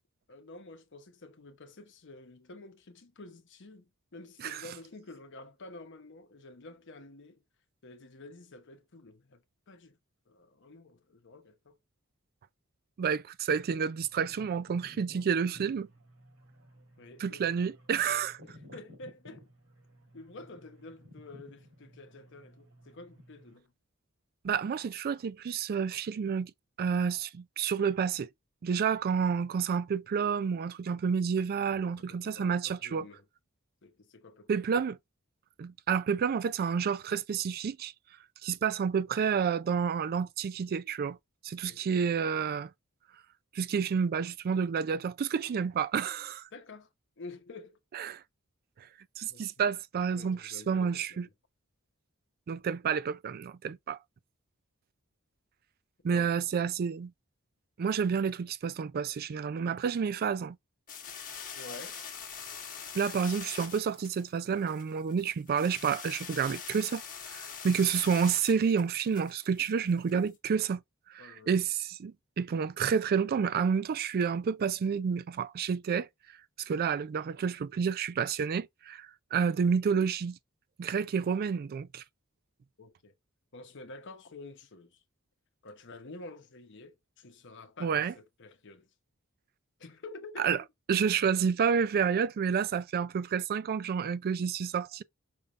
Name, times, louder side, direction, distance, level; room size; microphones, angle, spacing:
voice 1, 0.3-7.4 7.8-10.0 10.3-11.8 17.0-17.6 18.4-19.5 20.1-23.7 32.0-33.3 33.8-34.6 41.6-42.1 46.5-46.9 47.2-47.8 49.3-49.7 50.1-51.3 56.0-56.3 61.6-62.0 71.2-71.6 82.8-83.1 83.5-85.0 85.6-88.9 89.8-90.7, left 2 dB, 60° left, 0.9 m, -49 dB
voice 2, 13.0-15.9 17.2-18.4 24.4-26.5 26.8-28.3 28.6-33.0 34.5-35.0 35.6-37.9 38.4-41.2 41.4-42.7 43.5-46.4 47.9-48.2 49.2-51.3 52.5-54.0 56.0-57.1 57.8-60.6 62.9-67.0 67.3-70.8 71.1-76.1 76.7-80.4 80.8-82.0 87.8-88.1 90.4-90.6 90.9-95.0, right 6 dB, 45° right, 0.3 m, -29 dB
sound 1, 13.5-23.6, equal, 85° right, 3.0 m, -56 dB
sound 2, 60.9-70.3, left 7 dB, 40° left, 1.3 m, -44 dB
5.3 x 3.4 x 2.4 m
head